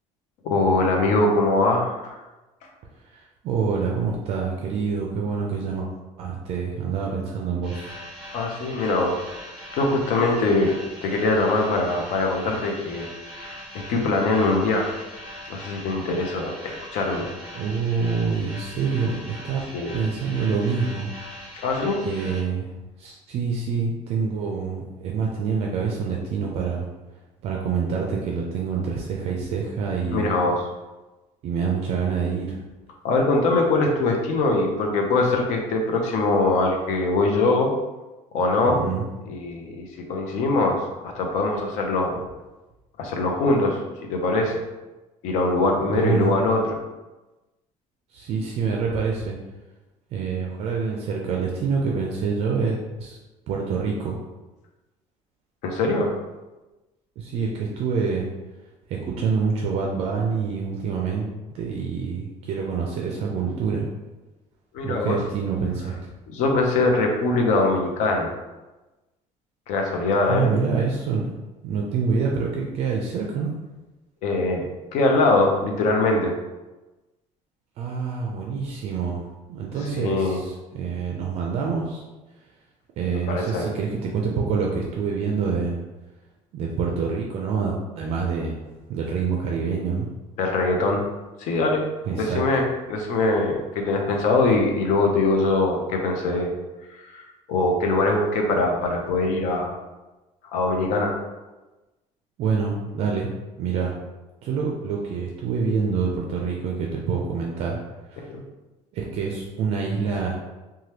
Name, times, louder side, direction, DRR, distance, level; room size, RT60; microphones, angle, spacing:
voice 1, 0.4-2.2 8.3-9.2 9.7-10.7 11.0-13.1 13.4-13.6 13.9-15.0 15.5-17.3 19.7-20.0 21.6-22.0 30.1-30.6 33.0-37.7 38.3-38.8 39.3-42.2 43.0-43.8 44.1-44.6 45.2-46.6 55.6-56.1 64.7-65.2 66.3-68.4 69.7-70.6 74.2-74.7 74.9-76.3 79.9-80.4 83.1-83.7 90.4-91.0 91.4-91.9 92.1-96.5 96.9-99.7 100.4-101.1 108.3-108.4, left 2 dB, 65° left, 2 dB, 0.6 m, -22 dB
voice 2, 3.0-5.9 6.2-7.9 17.5-19.6 19.9-21.6 22.0-22.7 23.0-26.9 27.4-30.3 31.4-32.6 38.6-39.0 45.9-46.3 48.1-49.4 50.1-53.2 53.5-54.2 57.2-58.3 58.9-61.3 61.5-63.9 64.8-66.0 70.3-73.5 77.8-82.0 83.0-85.8 86.5-88.6 88.9-90.1 92.1-92.4 102.4-103.3 103.6-104.0 104.4-107.8 108.1-108.3 108.9-110.4, right 5 dB, 50° right, -1 dB, 0.4 m, -26 dB
sound 1, 7.6-22.4, left 1 dB, 5° right, 1.1 m, -40 dB
2.8 x 2.2 x 3.2 m, 1.1 s
cardioid pair, 180°, 13 cm